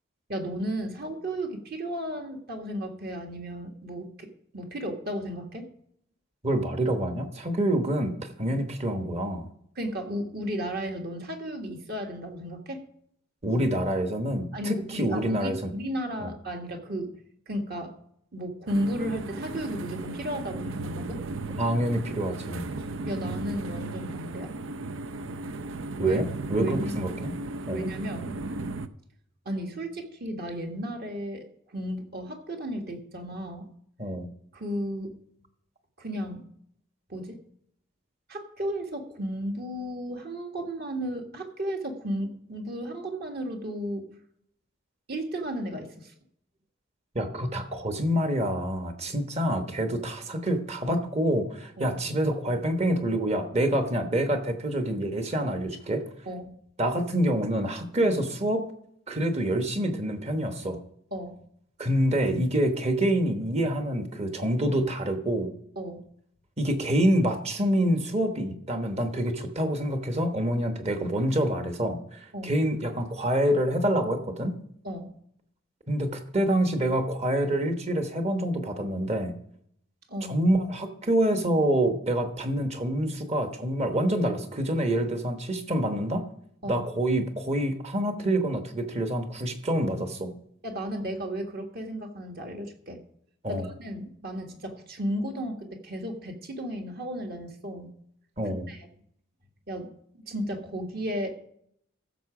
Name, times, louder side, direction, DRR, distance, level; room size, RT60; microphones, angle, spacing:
voice 1, 0.3-4.3 4.5-5.7 8.5-8.6 9.7-12.8 14.5-17.1 17.5-17.9 18.3-21.2 23.0-24.5 26.0-26.2 26.5-27.0 27.7-28.4 29.4-33.7 34.5-35.1 36.0-36.5 37.1-37.4 38.3-44.1 45.1-46.1 51.8-52.0 56.2-56.6 58.0-58.1 61.1-61.4 65.8-66.0 72.3-72.5 74.8-75.1 80.1-80.4 86.6-86.8 90.6-93.0 93.5-97.9 98.4-98.9 99.7-101.4, equal, 45° right, 3 dB, 1.6 m, -34 dB
voice 2, 6.4-8.1 8.4-9.5 13.4-15.7 16.2-16.3 21.6-22.7 26.0-27.3 27.7-27.8 34.0-34.3 47.1-56.0 56.8-58.6 59.1-60.8 61.8-65.5 66.6-74.6 75.9-79.3 80.3-86.3 86.6-90.3 93.4-93.7 98.4-98.7, right 1 dB, 30° right, 6 dB, 1.2 m, -27 dB
sound 1, 18.7-28.9, right 2 dB, 65° right, 0.6 m, -35 dB
14.5 x 6.7 x 4.9 m, 0.71 s
head